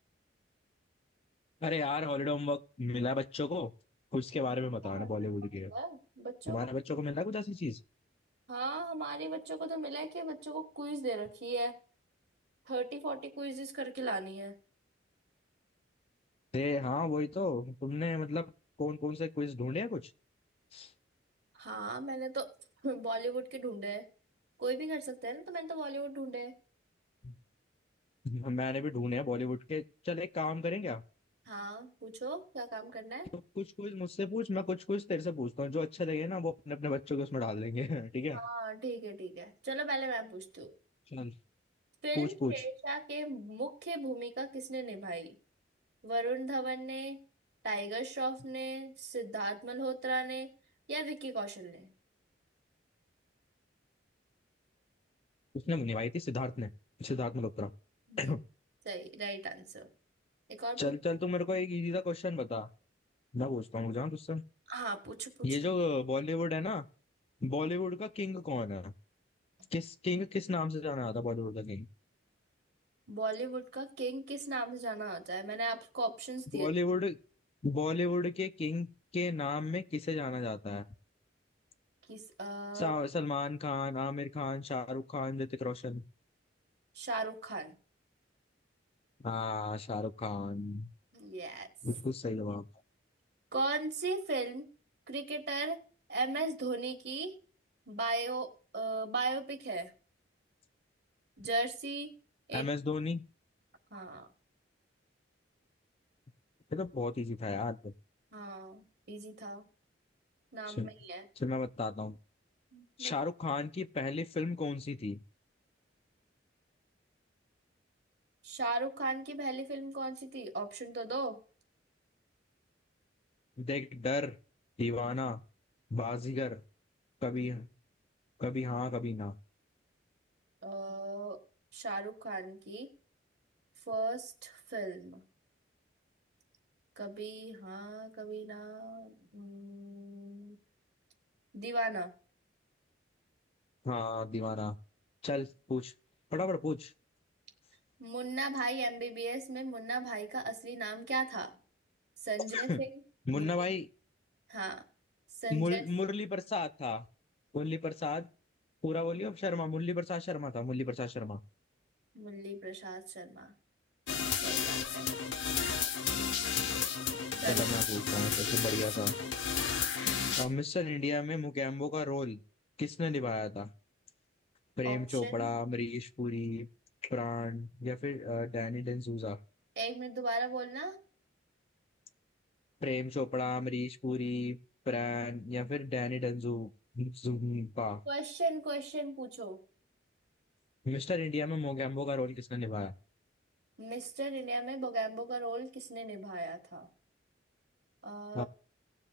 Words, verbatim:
अरे यार holiday homework मिला है बच्चों को, उसके बारे में बताना बॉलीवुड के। बच्चों को। तुम्हारे बच्चों को मिला है कुछ ऐसी चीज? हाँ, हमारे बच्चों को तो मिला है कि बच्चों को क्विज दे रखी है। थर्टी फोर्टी क्विजेस करके लानी है। ए हाँ वही तो। तुमने मतलब कौन कौन से क्विज ढूंढे हैं कुछ? हाँ, मैंने तो बॉलीवुड के ढूंढे हैं। कोई भी कर सकता है ना, तो मैंने तो बॉलीवुड ढूंढे हैं। मैंने भी ढूंढे हैं बॉलीवुड के। चल एक काम करें क्या? हाँ, पूछो क्या काम करना है। तो कुछ क्विज मुझसे पूछ, मैं कुछ क्विज तेरे से पूछता हूँ, जो अच्छा लगे ना वो अपने अपने बच्चों के उसमें डाल देंगे ठीक है। हाँ ठीक है ठीक है, चलो पहले मैं पूछती हूँ। चल फिल्म पूछ पूछ। शेरशाह के मुख्य भूमिका किसने निभाई? वरुण धवन ने, टाइगर श्रॉफ ने, सिद्धार्थ मल्होत्रा ने, या विक्की कौशल ने? उसने निभाई थी सिद्धार्थ ने, सिद्धार्थ मल्होत्रा। सही, राइट आंसर। एक और चल पूछ। चल तू मेरे को एक इजी सा क्वेश्चन बता। मैं पूछता हूँ मुझे तुझसे। हाँ, पूछो ये पूछो। जो बॉलीवुड है ना, बॉलीवुड का किंग कौन है? किस किंग किस नाम से जाना जाता है बॉलीवुड का किंग? बॉलीवुड का किंग किस नाम से जाना जाता है? मैंने आपको ऑप्शंस दिए। बॉलीवुड बॉलीवुड के किंग के नाम में किसे जाना जाता है? किस अ, सा- सलमान खान, आमिर खान, शाहरुख खान, ऋतिक रोशन। शाहरुख खान। हाँ शाहरुख खान। यस। बिल्कुल सही जवाब। कौन सी film cricketer M S Dhoni की बायो बायोपिक है? Jersey. M eight. S Dhoni. हाँ। ये तो बहुत इजी था यार तो। हाँ, इजी था। नाम चल में ही है। चल मैं बताता हूँ। बट शाहरुख खान की पहली फिल्म कौन सी थी? शाहरुख खान की पहली फिल्म कौन सी थी? ऑप्शन तो दो। देख, डर, दीवाना, बाजीगर, कभी कभी हाँ कभी ना। अ, शाहरुख खान की फर्स्ट फिल्म, कभी हाँ कभी ना। हम्म, दीवाना। हाँ दीवाना। चल पूछ, फटाफट पूछ। मुन्ना भाई एम बी बी एस में मुन्ना भाई का असली नाम क्या था? संजय सिंह। मुन्ना मुर, भाई हाँ, मुर, संजय। मुरली प्रसाद था। मुरली प्रसाद। पूरा बोलिए अब, शर्मा, मुरली प्रसाद शर्मा था, मुरली प्रसाद शर्मा। मुरली प्रसाद शर्मा। सही आंसर। चलो चलो। मैं पूछता हूँ सबसे बढ़िया सा। और मिस्टर इंडिया में मुकेम्बो का रोल किसने निभाया था? प्रेम ऑप्शन। चोपड़ा, अमरीश पुरी, प्राण, या फिर अ, डैनी डेंजूजा। एक मिनट, दोबारा बोलना। प्रेम चोपड़ा, अमरीश पुरी, प्राण, या फिर डैनी डेंजू जुम्पा। क्वेश्चन क्वेश्चन पूछो। मिस्टर इंडिया में मोगैम्बो का रोल किसने निभाया? मिस्टर इंडिया में बोगैम्बो का रोल किसने निभाया था? अ, हाँ,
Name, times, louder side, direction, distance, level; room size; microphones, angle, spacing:
voice 1, 1.6-3.7 4.1-5.7 6.5-7.8 16.5-18.5 18.8-20.0 20.7-20.9 27.2-27.3 28.2-31.0 33.3-38.4 41.1-41.4 42.2-42.5 55.5-56.7 57.0-57.7 58.2-58.4 60.8-62.7 63.3-64.4 65.4-66.9 67.4-68.9 69.7-71.9 76.5-77.2 77.6-78.9 79.1-80.9 82.7-86.0 89.2-90.9 91.8-92.7 102.5-103.2 106.7-107.9 110.7-110.9 111.4-112.2 113.0-115.2 123.6-124.4 124.8-125.4 125.9-126.6 127.2-127.7 128.4-129.3 143.8-144.8 145.2-145.9 146.3-146.9 152.5-152.8 153.3-153.9 155.5-157.0 157.5-158.3 158.8-161.4 167.5-169.1 170.4-172.4 172.8-173.7 174.8-176.7 177.1-179.4 182.8-184.6 184.9-186.7 187.0-188.0 190.8-192.9 198.3-198.4, left 3 dB, 30° left, 0.4 m, -34 dB
voice 2, 4.8-5.3 5.7-6.7 8.5-11.8 12.7-14.5 21.6-22.5 22.8-24.1 24.6-26.5 31.5-33.3 38.3-40.7 42.0-45.3 46.0-47.2 47.6-50.5 50.9-51.9 58.1-58.3 58.8-59.9 60.5-60.9 64.7-65.3 73.1-76.7 82.1-83.0 86.9-87.8 91.1-91.7 93.5-94.7 95.1-95.8 96.1-97.4 97.9-98.5 98.7-99.9 101.4-102.1 102.5-102.7 103.9-104.3 108.3-109.6 110.5-111.3 112.7-113.1 118.4-121.4 130.6-131.4 131.7-132.9 133.9-135.2 137.0-140.6 141.5-142.1 148.0-151.5 152.2-152.9 153.3-153.7 154.5-154.8 155.4-155.8 162.1-163.5 164.4-165.1 167.4-167.6 170.0-170.4 174.8-175.5 179.8-181.0 188.1-189.6 193.8-196.9 198.0-198.5, right 2 dB, 60° right, 1.5 m, -37 dB
sound 1, 164.1-170.4, left 7 dB, 85° left, 1.0 m, -32 dB
18.0 x 7.4 x 2.3 m
head